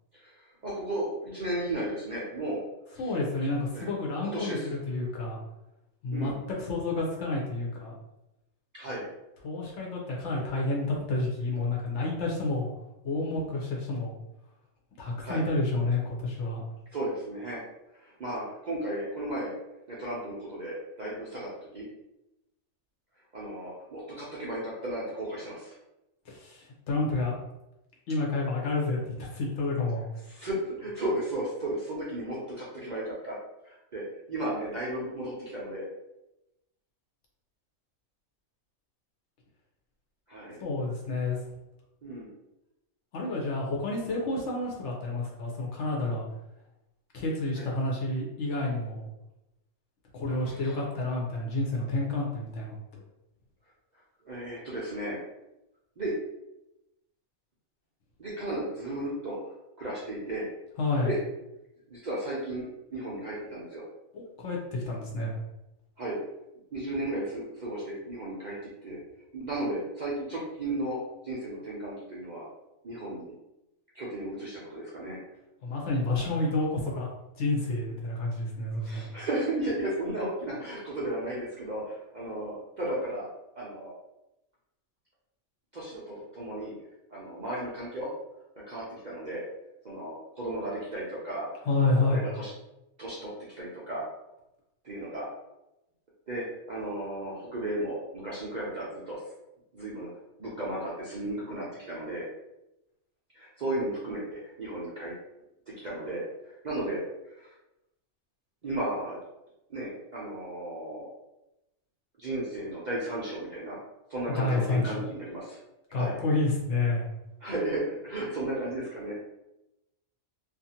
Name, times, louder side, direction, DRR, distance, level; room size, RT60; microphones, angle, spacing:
voice 1, 0.1-2.6 2.9-3.1 3.7-4.7 6.1-6.4 8.7-9.1 15.2-15.5 16.9-17.6 17.9-19.5 19.9-21.9 23.3-25.8 30.3-33.4 33.6-35.9 40.3-40.6 42.0-42.3 47.6-47.7 50.4-50.8 54.2-55.2 56.0-56.2 58.2-60.5 61.0-61.2 61.9-63.8 66.0-66.2 66.7-68.6 68.8-69.0 69.3-71.0 71.2-72.4 72.8-73.3 73.9-75.2 78.8-83.3 83.6-83.9 85.7-86.7 87.1-88.1 88.7-89.4 89.8-91.5 91.8-92.5 93.0-93.3 93.6-94.1 94.8-95.3 96.3-99.2 99.7-100.1 100.4-102.3 103.3-105.1 105.8-107.5 108.6-109.2 109.7-111.1 112.2-113.8 114.1-115.6 115.9-116.2 117.4-119.1, right 1 dB, 50° right, -7 dB, 0.5 m, -34 dB
voice 2, 3.0-5.4 6.0-6.3 6.6-8.0 9.4-12.7 13.0-14.1 15.0-16.6 26.3-27.3 28.1-30.0 40.6-41.4 43.1-46.2 47.1-49.1 50.1-52.8 60.8-61.1 64.1-65.4 75.6-77.1 77.4-79.2 91.6-92.3 114.3-115.0 115.9-117.0, left 2 dB, 65° left, -2 dB, 1.0 m, -29 dB
2.5 x 2.5 x 2.8 m, 0.92 s
omnidirectional pair, 1.4 m